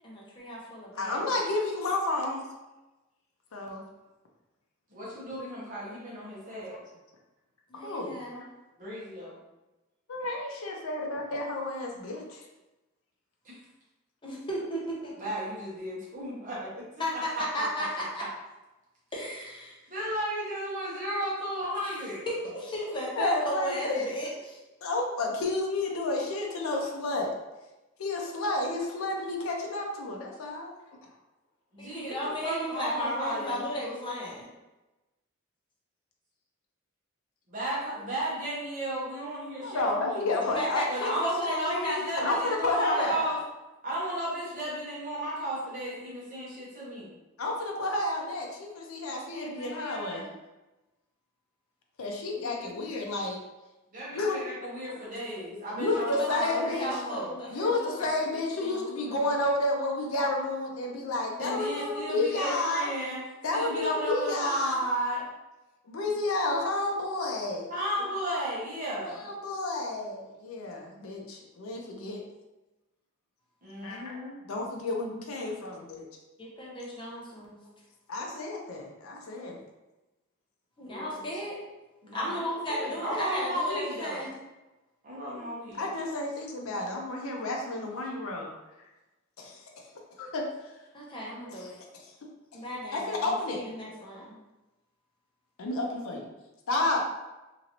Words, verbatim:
And a treehouse full of I'm not giving you my phone. So. What you do to him, Cardi? You been on his ass. Oh. Yeah. Breezy up. Okay, shit said about that whole ass bitch. Nah, you just did too much. This lady just went zero to a hundred. She said that whole ass bitch. Don't accuse me of doing shit to no slut. He a slut. He a slut and he catching up to her. That's all. Gee, don't make him like my friends. I knew they were flying. Bad, bad Danielle, we don't want to hear shit. No, you gotta put her out. I don't want no bitch that been ignoring my calls for days even saying shit to me. I'm gonna put her out next. She can see how she is in her way. Cause she acting weird, like that bitch acting weird for days. I you was the same bitch. You was the same bitch who used to be going over there when we got removed and be like, that was me, God. That would be over there, God. Breezy out, homeboy. Homeboy, yeah. Homeboy. Yeah, bitch. We ain't forget. Mm-hmm. Don't forget where you came from, bitch. Get that bitch Johnson. I said that. I said it. Now I'm scared. I don't know what I gotta do. I gotta do anything. I just ain't thinking about it. I'm right here wrestling the one road. Okay, I'm gonna do it. Bad I can open it. The next one. Let me open it for you. Stop.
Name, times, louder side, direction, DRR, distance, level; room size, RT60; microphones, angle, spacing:
voice 1, 0.0-1.4 7.7-8.4 14.2-15.1 17.0-17.1 17.5-17.9 19.1-19.8 21.8-22.0 22.3-24.6 31.8-34.5 40.4-42.3 42.7-43.3 49.3-50.4 52.3-52.7 56.1-58.2 58.6-59.3 76.4-77.5 80.8-81.6 82.1-84.3 90.9-91.8 92.5-94.4, equal, 25° left, -4 dB, 0.7 m, -35 dB
voice 2, 0.9-2.4 3.5-3.8 7.7-8.5 10.1-12.4 23.2-24.1 24.8-27.3 28.0-30.7 39.6-41.2 42.2-43.2 47.4-50.2 52.0-53.4 54.1-54.4 54.9-55.0 55.5-57.0 57.5-62.9 63.4-65.1 65.9-67.6 69.2-72.2 73.8-74.2 74.4-76.1 78.1-79.6 85.8-88.5 89.4-89.6 90.2-90.5 91.5-91.7 92.9-93.6 95.6-96.3 96.7-97.0, left 2 dB, 90° left, 0 dB, 0.5 m, -31 dB
voice 3, 4.9-6.8 8.8-9.3 13.4-13.6 15.2-16.8 17.6-17.9 19.9-22.3 31.7-33.7 37.5-40.3 40.9-43.4 43.8-47.2 53.9-57.3 61.4-63.2 63.5-65.2 67.7-69.3 73.6-74.4 80.9-81.1 82.0-84.3 85.0-85.8, right 1 dB, 40° right, -7 dB, 1.1 m, -34 dB
2.9 x 2.6 x 2.9 m, 1.1 s
head